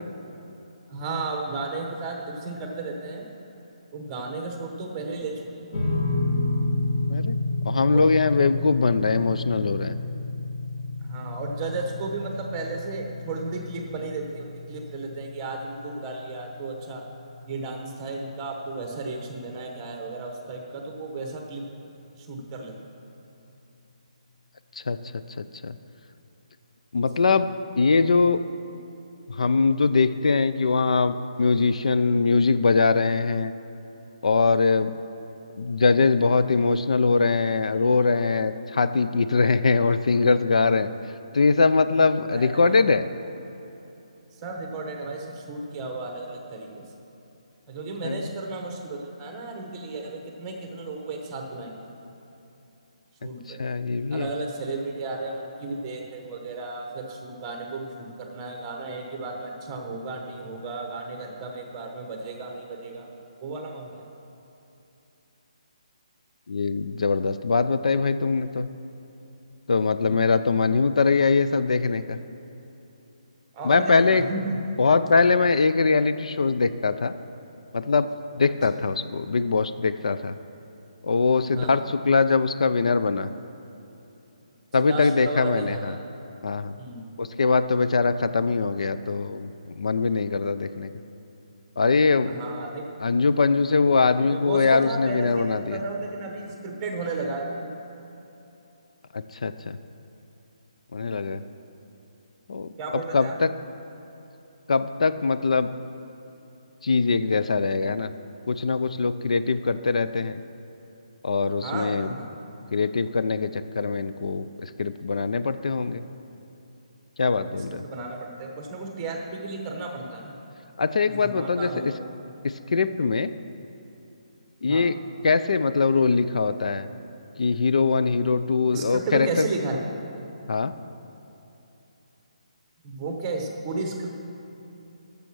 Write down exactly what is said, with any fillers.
हाँ, गाने के साथ लिपसिंग करते रहते हैं। वो गाने का शूट तो पहले ले चुके हैं। अरे, और हम लोग यहाँ और बेवकूफ बन रहे हैं, इमोशनल हो रहे हैं। हाँ, और जजेस को भी मतलब पहले से थोड़ी थोड़ी क्लिप बनी रहती है, उनकी क्लिप ले लेते हैं कि आज इनको बुला लिया तो अच्छा ये डांस था इनका, आपको वैसा रिएक्शन देना है क्या है वगैरह उस टाइप का, तो वो वैसा क्लिप शूट कर लेते हैं। अच्छा अच्छा अच्छा अच्छा। मतलब ये जो हम जो देखते हैं कि वहाँ म्यूजिशियन म्यूजिक बजा रहे हैं और जजेस बहुत इमोशनल हो रहे हैं, रो रहे हैं, छाती पीट रहे हैं और सिंगर्स गा रहे हैं, तो ये सब मतलब रिकॉर्डेड है? सब रिकॉर्डेड है भाई, सब शूट किया हुआ अलग अलग तरीके से, क्योंकि मैनेज करना मुश्किल हो जाता है ना यार इनके लिए, अगर कितने कितने लोगों को एक साथ बुलाएंगे शूट पे। अच्छा, ये भी है। अलग अलग सेलिब्रिटी आ रहे हैं, उनकी भी देख रेख वगैरह, फिर शूट गाने को भी शूट करना है, गाना एक ही बार में अच्छा होगा नहीं होगा, गाने का एकदम एक बार में बजेगा नहीं बजेगा, वो वाला मामला है। ये जबरदस्त बात बताई भाई तुमने तो तो मतलब मेरा तो मन ही उतर गया ये सब देखने का। मैं और देखो पहले ना। बहुत पहले मैं एक रियलिटी शोज देखता था, मतलब देखता था उसको, बिग बॉस देखता था। और वो सिद्धार्थ हाँ, शुक्ला जब उसका विनर बना, तभी तक सिद्धार्थ शुक्ला देखा वाला मैंने। देखा हाँ था। हाँ हाँ। हम्म। उसके बाद तो बेचारा खत्म ही हो गया, तो मन भी नहीं करता देखने का। और ये हाँ देख, अंजू पंजू से वो आदमी बिग को बॉस यार देखा उसने पहले विनर से ही बना देखता दिया। था, लेकिन अभी स्क्रिप्टेड होने लगा है। अच्छा अच्छा, होने लगा। तो क्या बोल अब रहे थे कब तक, आप? कब तक मतलब चीज एक जैसा रहेगा ना? कुछ ना कुछ लोग क्रिएटिव करते रहते हैं और उसमें हाँ, क्रिएटिव करने के चक्कर में इनको स्क्रिप्ट बनाने पड़ते होंगे। क्या बात बोल रहे स्क्रिप्ट हो? बनाना पड़ता है, कुछ ना कुछ टीआरपी के लिए करना पड़ता है ना, अच्छा, एक कुछ बात बताओ, धमाका जैसे हो। इस स्क्रिप्ट में ये हाँ, कैसे मतलब रोल लिखा होता है कि हीरो वन हीरो टू और स्क्रिप्ट में कैसे कैरेक्टर? लिखा है हाँ। वो क्या है, पूरी स्क्रिप्ट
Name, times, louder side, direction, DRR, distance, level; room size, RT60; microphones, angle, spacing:
voice 1, 0.9-3.3 3.9-5.6 7.9-8.1 11.0-17.0 17.5-21.6 22.2-22.8 42.3-42.8 44.4-46.8 47.7-51.8 53.2-53.6 54.1-63.1 63.4-64.0 70.0-70.3 73.5-74.6 81.5-81.9 84.8-86.0 86.8-87.3 92.3-92.8 94.0-97.7 102.8-103.4 111.6-112.3 117.5-120.3 121.0-122.1 124.7-124.9 128.7-129.8 132.8-134.1, right 3 dB, 15° right, 2 dB, 1.1 m, -34 dB
sound 1, 5.7-18.2, left 2 dB, 50° left, 2.3 m, -30 dB
voice 2, 7.6-10.0 24.8-25.0 25.4-25.7 26.9-27.5 27.8-28.4 29.4-33.5 34.2-34.9 35.6-40.9 41.3-43.1 48.0-48.3 53.5-54.3 66.5-68.7 69.7-72.2 73.6-74.2 74.8-77.1 77.7-78.1 78.3-80.3 81.0-83.3 84.7-86.0 86.4-86.7 87.2-89.5 89.8-90.9 91.8-92.4 93.0-95.8 99.1-99.8 100.9-101.4 102.5-103.5 104.7-105.7 106.8-108.1 108.5-110.4 111.2-112.1 112.7-116.0 117.2-117.8 120.8-121.7 122.4-123.3 124.6-125.0 125.2-126.9 127.4-129.5 130.5-130.7, left 4 dB, 70° left, 12 dB, 0.5 m, -22 dB
11.5 x 6.9 x 6.2 m, 3.0 s
hypercardioid pair, 170°, 4 cm